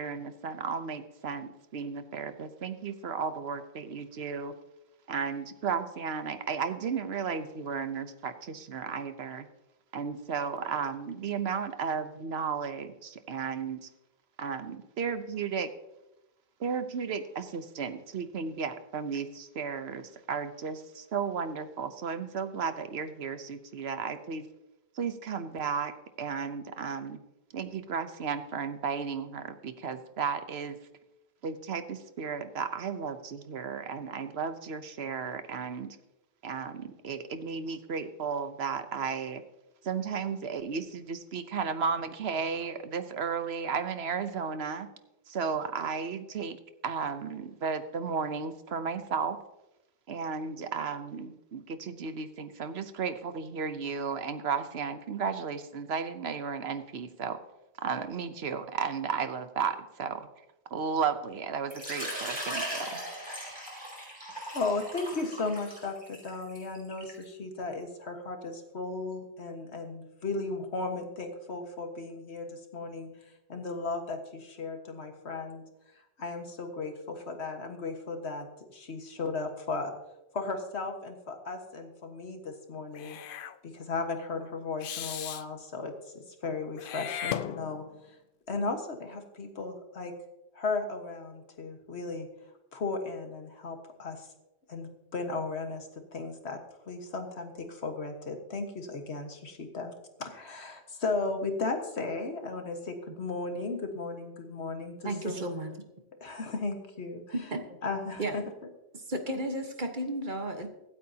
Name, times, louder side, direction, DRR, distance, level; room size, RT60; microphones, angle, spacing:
voice 1, 0.0-4.5 5.1-9.5 9.9-13.9 14.4-15.7 16.6-24.5 24.9-25.9 26.2-27.2 27.5-30.8 31.4-36.0 36.4-39.4 39.8-44.9 45.3-46.6 46.8-49.4 50.1-57.4 57.8-60.3 60.7-63.0, right 6 dB, 70° right, 10 dB, 1.1 m, -34 dB
Water / Liquid, 61.7-67.2, right 1 dB, 25° right, 5.1 m, -38 dB
voice 2, 64.5-73.1 73.5-75.6 76.2-79.9 80.3-83.2 83.6-87.8 88.5-90.1 90.5-92.3 92.7-94.3 94.7-95.9 96.1-96.6 96.9-99.9 100.2-105.4 106.2-107.2 107.8-108.4, left 3 dB, 80° left, 5 dB, 1.8 m, -35 dB
Meow / Hiss, 82.9-83.6 84.8-85.4 86.8-88.0, left 10 dB, 60° left, 0.7 m, -37 dB
voice 3, 105.0-105.7 107.3-107.8 108.2-108.3 108.9-110.7, right 1 dB, 50° right, 5 dB, 1.4 m, -33 dB
24.5 x 8.5 x 2.8 m, 0.94 s
omnidirectional pair, 1.1 m